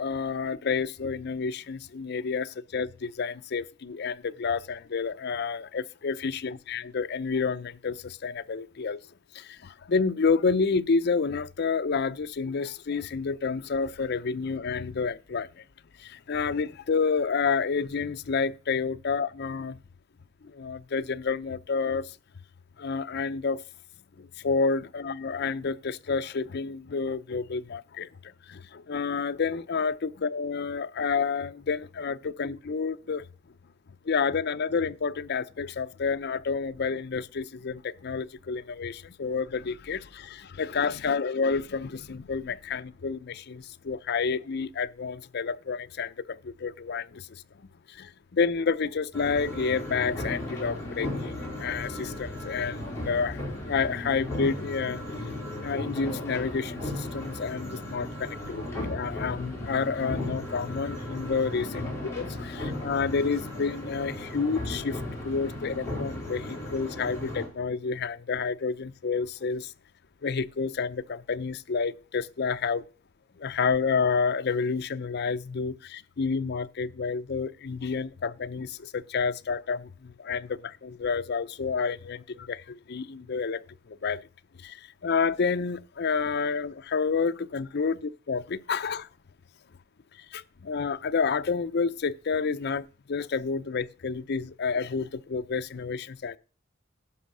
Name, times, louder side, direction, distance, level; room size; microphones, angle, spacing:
voice 1, 0.0-9.0 9.3-15.5 16.0-19.8 20.5-22.1 22.8-23.6 24.2-28.1 28.5-33.2 34.1-47.3 47.9-53.4 53.7-55.0 55.6-65.0 65.2-66.4 66.7-69.7 70.2-72.8 73.4-83.6 83.9-84.2 84.6-84.8 85.0-89.1 90.3-96.4, left 5 dB, 55° left, 0.5 m, -29 dB
sound 1, 49.1-67.5, left 1 dB, 15° left, 4.6 m, -36 dB
11.5 x 5.5 x 6.6 m
head